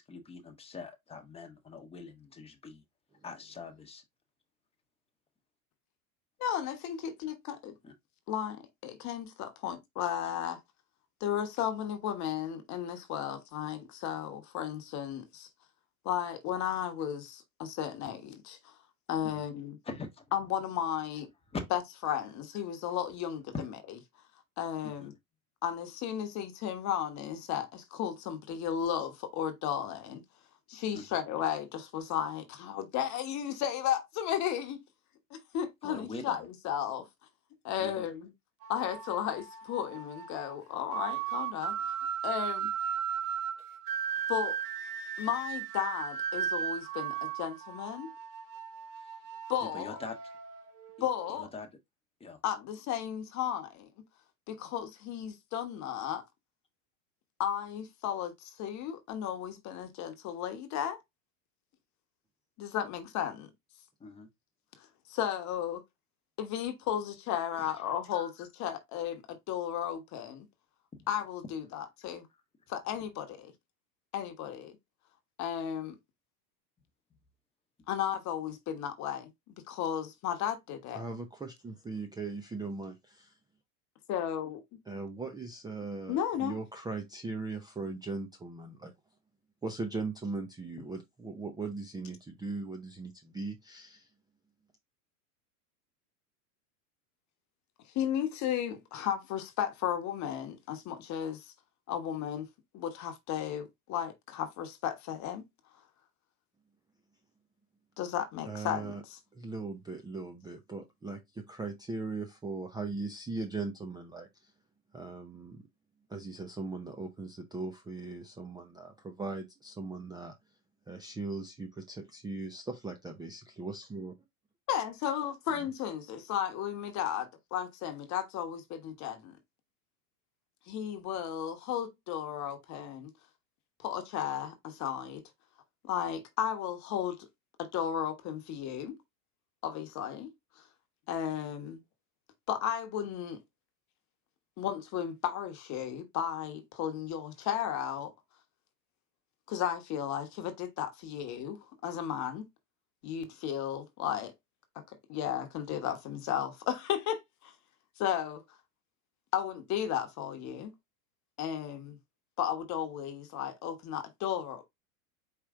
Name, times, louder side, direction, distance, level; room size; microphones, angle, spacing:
voice 1, 0.0-2.8 3.2-4.0 7.8-7.9 19.2-19.4 19.8-20.2 21.5-21.7 23.5-23.6 24.8-25.1 30.9-31.0 35.8-36.4 37.8-38.0 49.6-50.2 51.4-51.7 52.2-52.4 64.0-64.3 67.5-67.7 68.1-68.3, left 4 dB, 15° left, 1.1 m, -43 dB
voice 2, 6.4-7.7 8.3-10.6 11.2-15.5 16.0-18.7 19.1-19.8 20.3-21.3 21.7-23.5 24.6-25.1 25.6-30.2 30.7-34.8 35.3-37.1 37.6-38.3 38.7-41.9 42.2-42.7 44.3-44.6 45.2-48.1 49.5-50.0 51.0-51.5 52.4-53.9 54.5-56.2 57.4-61.0 62.6-63.5 65.1-65.8 66.4-70.5 71.1-72.3 72.7-73.5 74.1-74.8 75.4-75.9 77.9-79.3 79.7-81.0 84.1-84.6 86.1-86.6 97.9-101.5 101.9-102.5 102.7-105.4 108.0-109.2 124.7-129.4 130.7-133.1 133.8-135.2 135.8-137.3 137.6-138.9 139.6-140.3 141.1-141.8 142.5-143.4 144.6-148.1 149.5-152.5 153.0-154.3 154.7-154.8 155.1-157.5 158.0-158.4 159.3-160.7 161.4-162.0 162.4-164.7, left 10 dB, 40° left, 1.1 m, -34 dB
sound 1, 38.6-51.4, right 8 dB, 45° right, 1.2 m, -36 dB
voice 3, 80.9-83.3 84.9-88.9 89.6-94.1 108.5-109.0 109.3-114.5 114.9-115.6 116.1-120.3 120.9-124.1 125.5-125.7, right 3 dB, 10° right, 0.5 m, -39 dB
4.8 x 3.1 x 3.5 m
hypercardioid pair, 115°, 43 cm